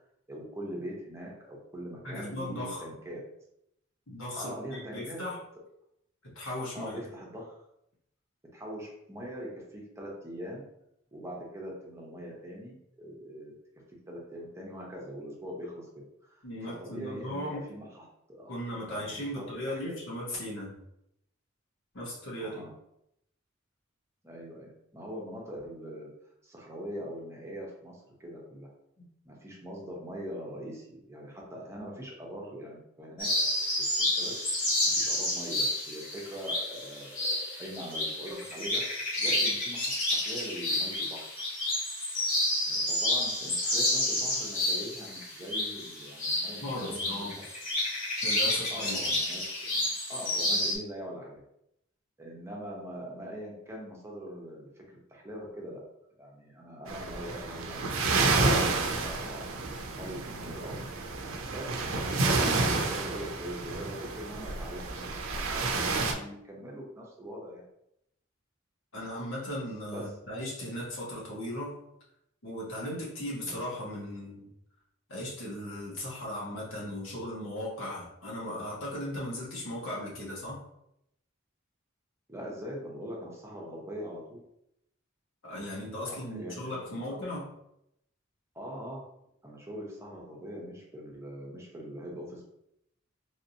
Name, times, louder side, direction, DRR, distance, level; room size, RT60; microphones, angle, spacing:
voice 1, 0.3-3.2 4.4-5.2 6.7-7.6 8.5-10.7 11.1-13.5 14.1-15.9 16.2-16.4 16.6-18.5 18.9-20.0 22.4-22.7 24.2-26.1 26.4-28.7 29.2-33.5 34.0-34.4 34.9-38.8 39.2-41.3 42.7-47.3 48.7-51.4 52.2-55.8 56.2-59.4 59.9-60.8 61.5-67.6 69.9-70.0 73.4-73.6 82.3-84.4 86.0-86.7 87.1-87.2 88.5-89.0 89.4-92.4, equal, 15° right, -2 dB, 0.8 m, -42 dB
voice 2, 2.0-2.9 4.1-5.4 6.3-7.0 16.4-17.6 18.5-20.8 21.9-22.6 46.6-47.4 48.2-49.0 68.9-71.8 72.4-74.5 75.1-80.6 85.4-87.5, left 1 dB, 75° left, -5 dB, 1.3 m, -37 dB
sound 1, 33.2-50.8, left 1 dB, 45° left, 1.5 m, -30 dB
sound 2, 56.9-66.1, right 3 dB, 80° right, 0.5 m, -30 dB
3.4 x 2.8 x 2.7 m, 0.79 s
head